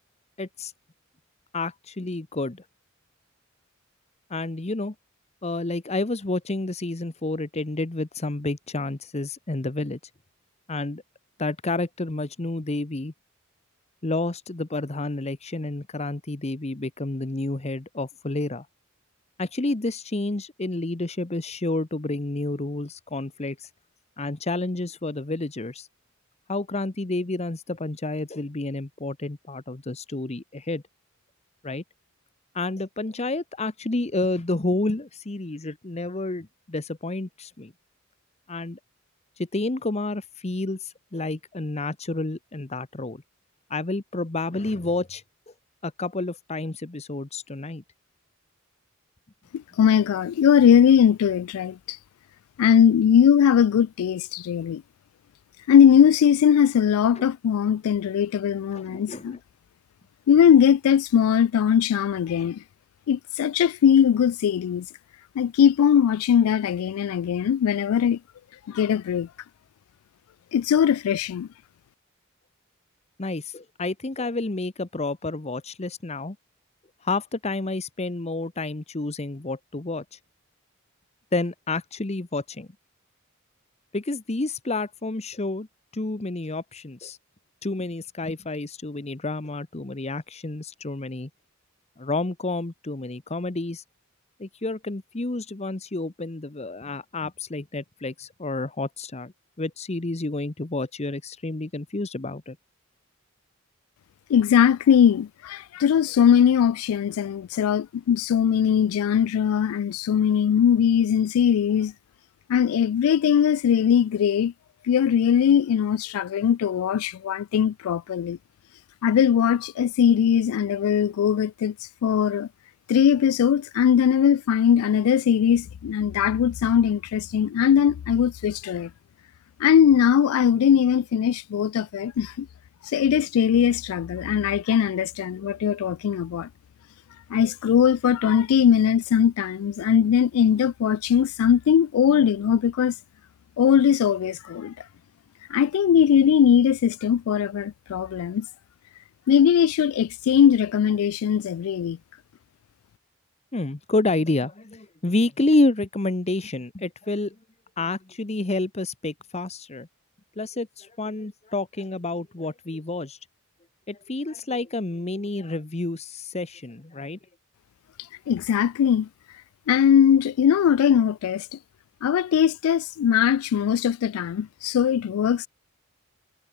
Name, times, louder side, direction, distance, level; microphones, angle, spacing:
voice 1, 0.4-0.7 1.5-2.6 4.3-4.9 5.4-10.0 10.7-11.0 11.4-13.1 14.0-18.7 19.4-23.7 24.2-25.9 26.5-30.8 31.6-31.8 32.5-37.7 38.5-38.8 39.4-43.2 43.7-45.2 45.8-47.8 57.2-57.3 58.7-59.4 62.4-62.5 73.2-76.4 77.0-80.2 81.3-82.7 83.9-85.7 85.9-87.2 87.6-91.3 92.0-93.8 94.4-99.3 99.6-102.6 153.5-157.4 157.8-159.9 160.4-163.2 163.9-167.2, left 2 dB, 30° left, 0.9 m, -29 dB
voice 2, 49.5-52.0 52.6-54.8 55.7-59.4 60.3-62.6 63.1-64.9 65.4-68.2 68.7-69.3 70.5-71.5 104.3-111.9 112.5-114.5 114.9-118.4 119.0-121.7 122.0-122.5 122.9-128.9 129.6-132.5 132.9-136.5 137.3-142.9 143.6-144.7 145.5-148.5 149.3-152.0 168.3-169.1 169.7-171.5 172.0-175.5, left 8 dB, 90° left, 0.3 m, -20 dB
head